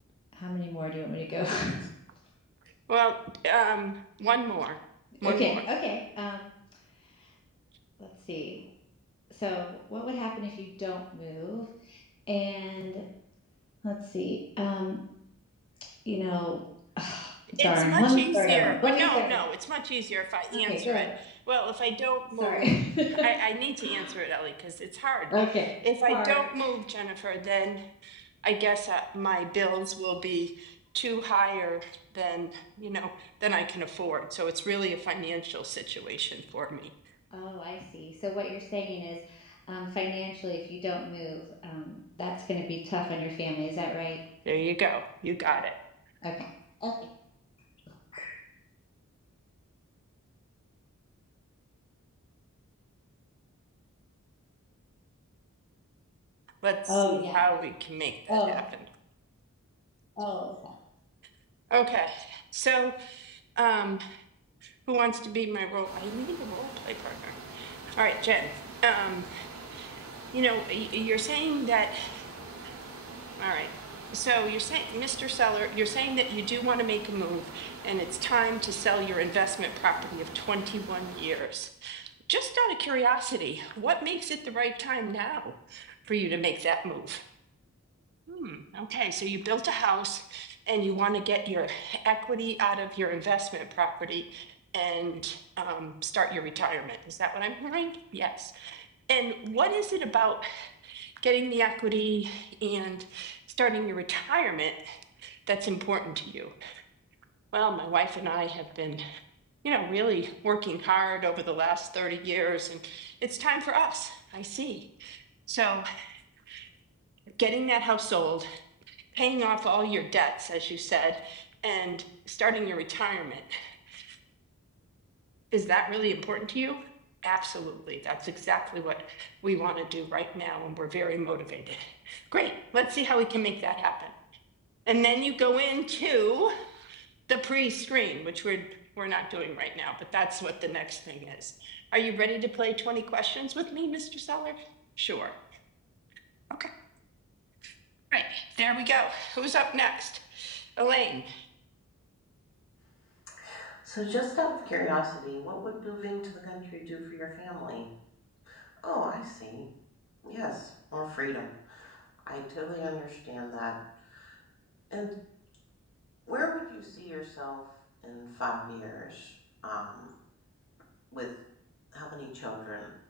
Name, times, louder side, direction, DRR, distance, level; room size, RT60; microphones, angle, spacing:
voice 1, 0.3-1.9 5.2-6.5 8.0-8.6 9.4-13.1 13.8-15.0 16.1-16.6 17.0-17.3 17.6-19.3 20.5-21.2 22.4-23.3 23.8-24.2 25.3-25.7 26.1-26.4 37.3-44.2 46.2-46.3 46.8-46.9 48.1-48.3 56.9-57.4 58.3-58.6 60.2-60.5, left 2 dB, 25° left, 0 dB, 0.6 m, -31 dB
voice 2, 3.4-4.8 5.2-5.6 17.6-21.1 21.5-22.6 23.2-25.3 25.8-36.9 44.5-45.7 56.6-56.8 57.0-58.5 61.7-64.2 64.6-68.5 68.8-70.1 70.3-72.3 73.4-73.7 74.1-87.2 88.3-94.5 94.7-106.7 107.5-109.2 109.6-115.2 115.5-116.2 116.5-116.7 117.4-118.6 118.9-124.2 125.5-126.8 127.2-134.1 134.9-136.6 137.3-138.7 139.0-144.5 145.0-145.3 146.6-146.7 147.6-147.7 148.1-151.5, right 6 dB, 50° right, 10 dB, 0.4 m, -29 dB
sound 1, 65.8-81.4, right 3 dB, 70° right, 0.9 m, -43 dB
voice 3, 153.3-157.9 158.5-159.6 160.2-163.8 164.0-164.4 164.9-165.1 166.3-167.6 168.0-169.4 169.6-170.1 171.1-171.3 171.9-172.9, left 2 dB, 60° left, -2 dB, 1.8 m, -36 dB
6.9 x 3.8 x 4.2 m, 0.72 s
head